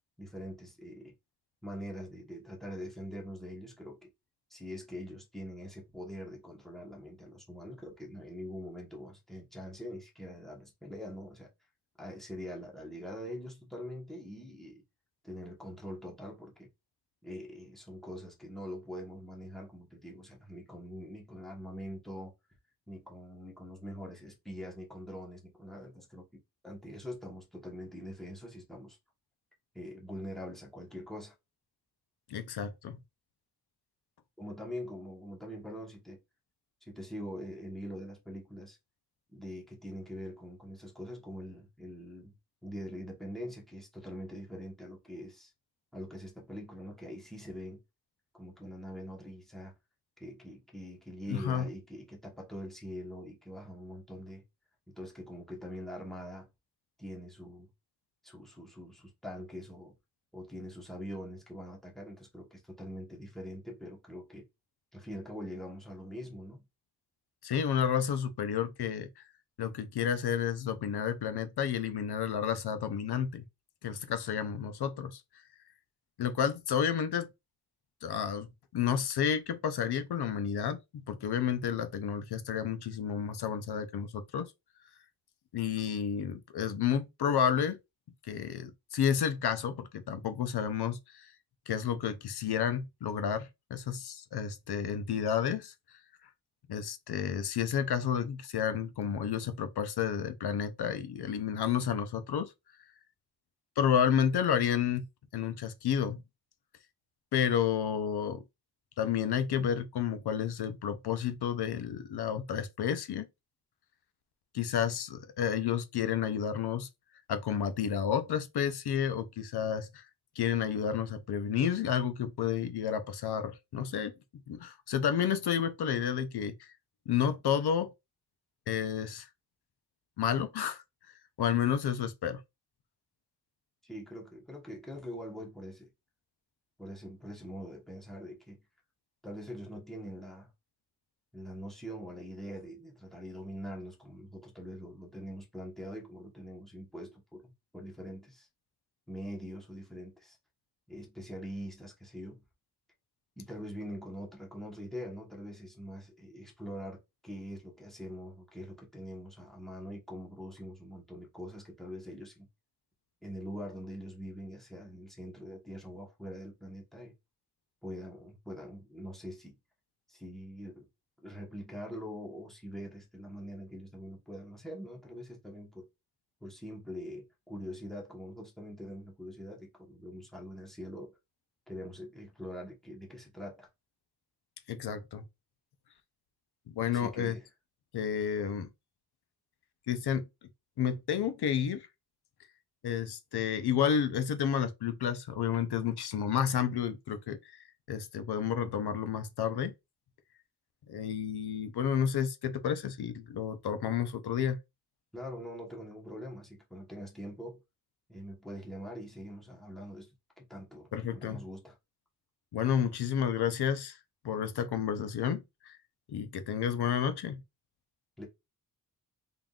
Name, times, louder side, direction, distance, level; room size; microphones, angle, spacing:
voice 1, 0.2-1.1 1.6-4.1 4.5-11.5 12.0-14.8 15.2-16.7 17.2-22.3 22.9-29.0 29.7-31.3 34.4-36.2 36.8-38.8 39.3-42.3 42.6-45.5 45.9-47.8 48.3-49.7 50.2-54.4 54.9-56.5 57.0-57.7 58.2-59.9 60.3-64.5 64.9-66.6 133.8-135.9 136.8-138.6 139.2-140.5 141.3-148.5 149.1-150.4 150.9-152.4 153.4-162.5 163.2-167.1 167.8-169.6 170.1-170.9 171.2-175.9 176.4-181.2 181.7-183.7 186.8-187.5 205.1-207.6 208.1-210.1 210.4-211.8 218.2-218.3, equal, ahead, 1.1 m, -44 dB
voice 2, 32.3-33.0 51.3-51.7 67.4-69.2 69.6-73.4 73.8-75.2 76.2-77.3 78.0-78.5 78.7-84.5 85.5-87.8 88.3-91.3 91.7-95.7 96.7-102.5 103.8-105.1 105.3-106.2 107.3-108.4 109.0-113.3 114.5-116.9 117.3-120.0 120.4-124.1 124.5-126.7 127.1-127.9 128.7-129.3 130.2-130.8 131.4-132.4 184.7-185.2 186.7-187.3 187.9-188.7 189.9-190.2 190.8-191.9 192.8-199.7 200.9-204.6 210.9-211.4 212.5-214.0 214.2-215.8 216.1-217.4, left 8 dB, 85° left, 0.6 m, -31 dB
3.8 x 3.6 x 2.4 m
wide cardioid pair, 160°, 38 cm